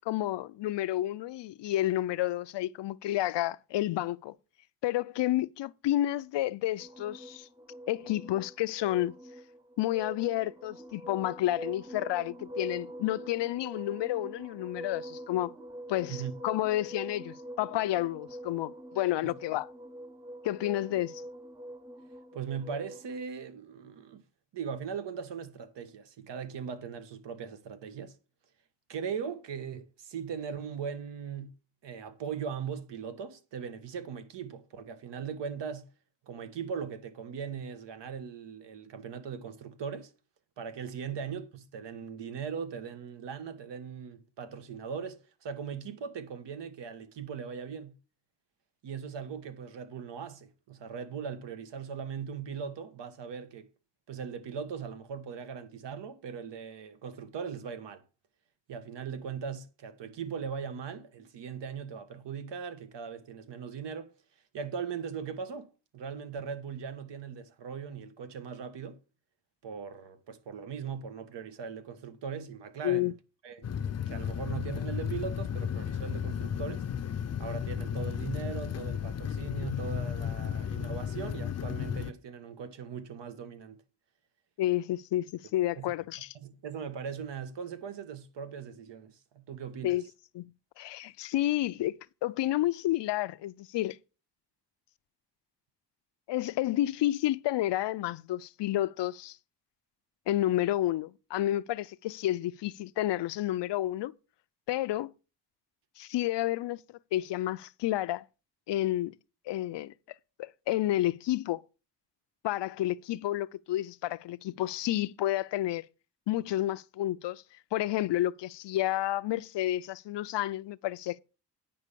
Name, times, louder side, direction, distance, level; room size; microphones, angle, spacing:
voice 1, 0.1-4.3 4.8-7.5 7.9-9.1 9.8-15.5 15.9-19.7 20.4-21.2 72.8-73.1 84.6-86.3 89.8-90.0 90.3-94.0 96.3-99.4 100.3-104.1 104.7-105.1 106.0-106.8 107.1-108.2 108.7-109.1 109.5-109.9 110.4-111.6 112.4-115.9 116.3-117.4 117.7-121.2, left 14 dB, 90° left, 0.6 m, -30 dB
sound 1, 6.8-23.3, right 1 dB, 10° right, 0.6 m, -45 dB
voice 2, 22.3-24.2 24.5-28.2 28.9-31.5 31.8-35.9 36.3-40.1 40.6-48.0 48.8-53.7 54.1-58.0 58.7-64.1 64.5-65.7 65.9-69.0 69.6-73.1 73.4-73.7 74.0-76.9 77.4-83.8 85.7-85.9 86.3-90.0, right 6 dB, 85° right, 1.5 m, -39 dB
sound 2, 73.6-82.1, left 8 dB, 40° left, 0.5 m, -34 dB
9.6 x 5.4 x 6.8 m
wide cardioid pair, 145°, 41 cm